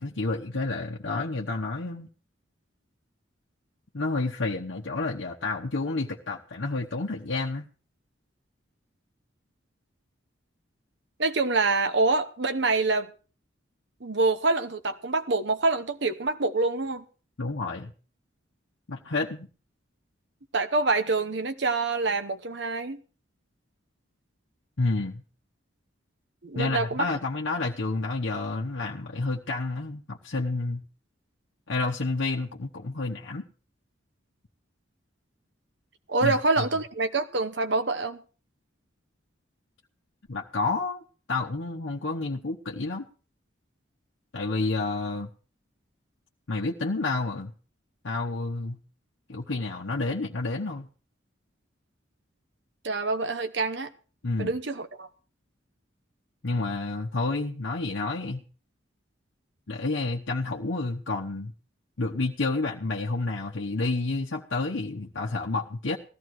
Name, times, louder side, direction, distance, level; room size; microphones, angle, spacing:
voice 1, 0.0-2.1 3.9-7.6 17.4-17.9 18.9-19.5 24.8-25.2 26.5-30.8 31.7-33.4 36.2-36.6 40.3-41.0 41.3-43.1 44.3-45.3 46.5-47.5 48.0-48.8 49.3-50.9 54.2-54.5 56.4-58.4 59.7-61.5 62.0-66.0, left 3 dB, 75° left, 0.9 m, -30 dB
voice 2, 11.2-13.1 14.0-17.0 20.5-23.0 26.4-27.1 36.1-38.2 52.8-53.9 54.4-55.1, right 3 dB, 60° right, 1.0 m, -26 dB
19.5 x 14.0 x 3.1 m
head